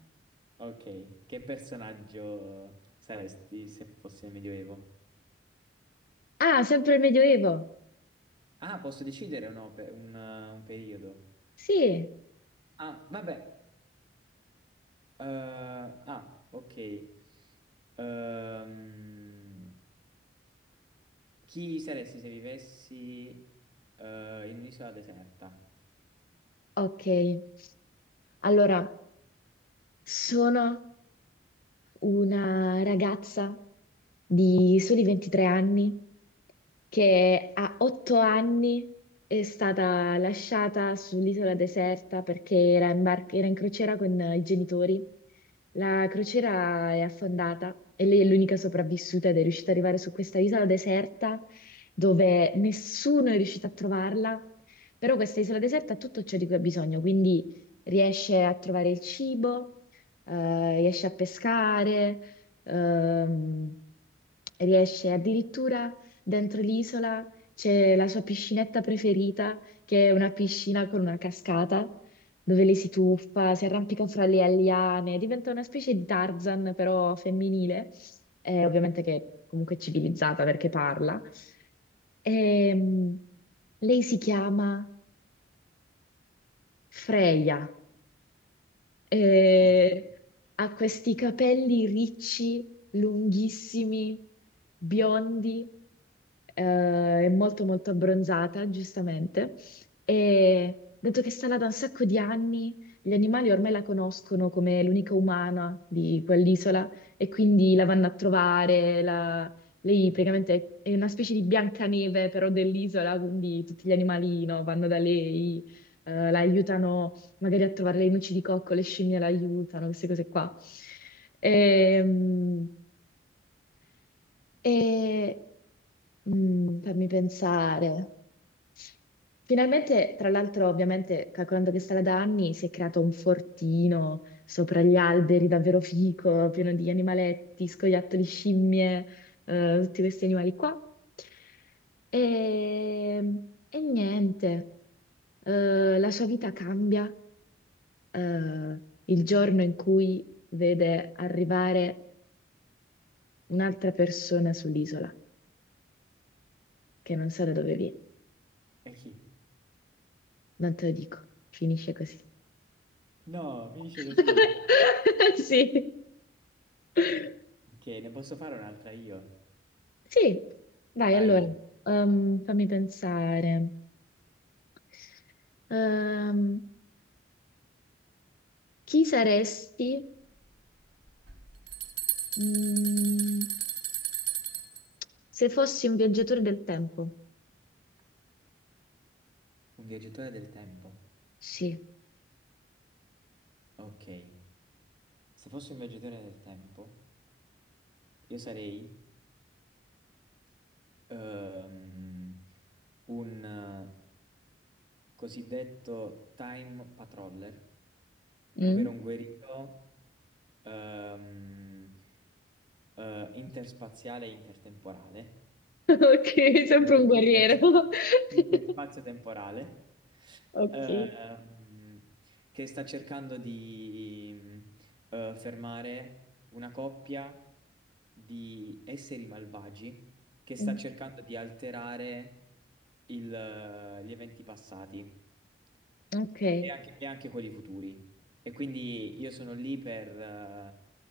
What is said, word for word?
Ok, che personaggio saresti se fossi nel Medioevo? Ah, sempre il Medioevo. Ah, posso decidere o no per un, un periodo? Sì, Ah, vabbè. Eh, ah, ok. Ehm, chi saresti se vivessi eh, in un'isola deserta? ok. Allora, sono una ragazza di soli ventitré anni che a otto anni è stata lasciata sull'isola deserta perché era in, bar- era in crociera con i genitori. La crociera è affondata e lei è l'unica sopravvissuta ed è riuscita ad arrivare su questa isola deserta dove nessuno è riuscito a trovarla. Però questa isola deserta ha tutto ciò di cui ha bisogno, quindi riesce a trovare il cibo, eh, riesce a pescare, ehm, riesce addirittura dentro l'isola c'è la sua piscinetta preferita, che è una piscina con una cascata, dove lei si tuffa, si arrampica fra le alliane, diventa una specie di Tarzan, però femminile, e ovviamente che comunque è civilizzata perché parla. Ehm, lei si chiama Freya. Ok. E ha questi capelli ricci, lunghissimi, biondi, eh, è molto molto abbronzata, giustamente. E dato che sta là da un sacco di anni, gli animali ormai la conoscono come l'unica umana di quell'isola e quindi la vanno a trovare. la- Lei praticamente è una specie di Biancaneve però dell'isola, quindi tutti gli animali no, vanno da lei, eh, la aiutano magari a trovare le noci di cocco, le scimmie l'aiutano, queste cose qua. Ehm, E, mm, fammi pensare. Finalmente, tra l'altro, ovviamente, calcolando che sta là da anni, si è creato un fortino sopra gli alberi, davvero fico, pieno di animaletti, scoiattoli, scimmie, eh, tutti questi animali qua. E, e niente, eh, la sua vita cambia, eh, il giorno in cui vede arrivare un'altra persona sull'isola, che non sa da dove viene. E chi? Non te lo dico, finisce così. No, finisce così. Sì. Ok, ne posso fare un'altra io? Sì, vai allora, Vai. ehm, fammi pensare. Ehm, chi saresti? mm, se fossi un viaggiatore del tempo? Un viaggiatore del tempo. Sì, Ok. Se fossi un viaggiatore del tempo, io sarei ehm, un eh, cosiddetto time patroller, ovvero un Mm? guerriero ehm, eh, interspaziale e intertemporale, Ok, sempre un guerriero. Interse- interspazio-temporale, Ok. ehm, che sta cercando di eh, fermare una coppia di esseri malvagi che sta Mm. cercando di alterare il, eh, gli eventi passati Ok. e anche, e anche quelli futuri. E quindi io sono lì per,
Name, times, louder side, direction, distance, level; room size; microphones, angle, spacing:
voice 1, 0.6-4.8 8.6-11.2 12.8-13.5 15.2-17.5 18.0-19.8 21.5-23.4 24.0-25.6 89.6-89.7 158.8-159.2 163.3-164.5 167.7-169.3 171.1-171.4 189.8-191.0 193.8-194.4 195.4-197.0 198.3-199.0 201.1-202.4 203.1-203.9 205.2-207.6 208.7-209.8 210.6-211.9 213.0-215.4 216.8-217.0 217.3-217.5 218.3-219.8 220.1-220.4 220.7-226.2 226.5-227.4 228.2-230.0 230.5-232.4 233.1-235.1 236.6-238.0 238.5-240.7, right 1 dB, 30° right, 2.7 m, -42 dB
voice 2, 6.4-7.7 11.7-12.1 26.8-27.5 28.4-28.9 30.1-30.8 32.0-33.6 34.3-36.0 36.9-38.9 39.3-45.0 45.7-47.7 48.0-54.4 55.0-57.5 57.9-59.7 60.3-62.2 62.7-63.7 64.6-65.9 66.3-67.3 67.6-69.6 69.9-71.9 72.5-77.9 78.4-79.2 79.5-81.4 82.2-83.2 83.8-84.9 86.9-87.7 89.1-90.0 90.6-92.6 92.9-94.2 94.8-95.7 96.6-99.8 100.1-100.8 101.0-102.8 103.0-106.9 107.2-109.5 109.8-115.6 116.1-117.1 117.4-121.1 121.4-122.7 124.6-125.4 126.3-128.1 128.8-128.9 129.5-134.2 134.5-139.1 139.5-140.8 142.1-143.5 143.7-144.7 145.5-147.2 148.1-148.8 149.1-150.2 150.5-152.0 153.5-155.1 157.1-157.9 160.6-161.2 161.6-162.1 164.2-165.9 167.0-167.4 170.1-170.4 171.0-171.5 171.9-173.7 175.7-176.6 178.9-180.1 182.4-183.5 185.4-187.1 191.4-191.8 208.6-208.9 215.9-218.3 220.5-221.1 230.6-230.8 236.1-236.7, left 2 dB, 55° left, 0.9 m, -25 dB
sound 1, 181.3-181.4 181.7-184.8, right 13 dB, 85° right, 5.8 m, -33 dB
29.5 x 16.5 x 8.5 m
head